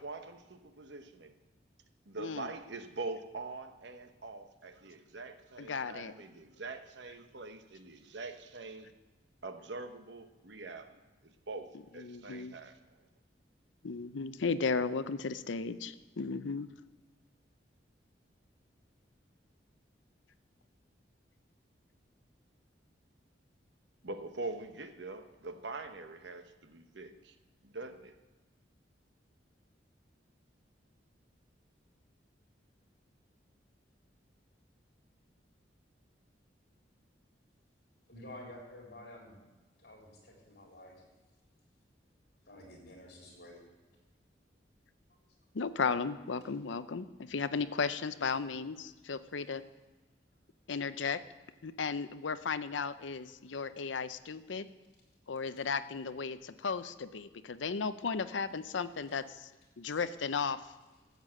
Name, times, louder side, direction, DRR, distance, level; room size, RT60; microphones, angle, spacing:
voice 1, 0.0-1.3 2.1-8.9 9.4-11.0 11.5-11.7 11.9-12.7 24.0-27.3 27.6-28.1, right 3 dB, 75° right, 8 dB, 1.0 m, -43 dB
voice 2, 2.2-2.5 5.6-6.1 11.9-12.5 13.8-16.7 45.5-49.6 50.7-51.2 51.6-54.7 55.3-59.5 59.8-60.6, left 5 dB, 90° left, 13 dB, 0.6 m, -35 dB
voice 3, 38.1-39.4 39.8-41.0 42.5-43.6, left 1 dB, 60° left, -2 dB, 3.9 m, -50 dB
13.5 x 8.2 x 7.5 m, 1.2 s
head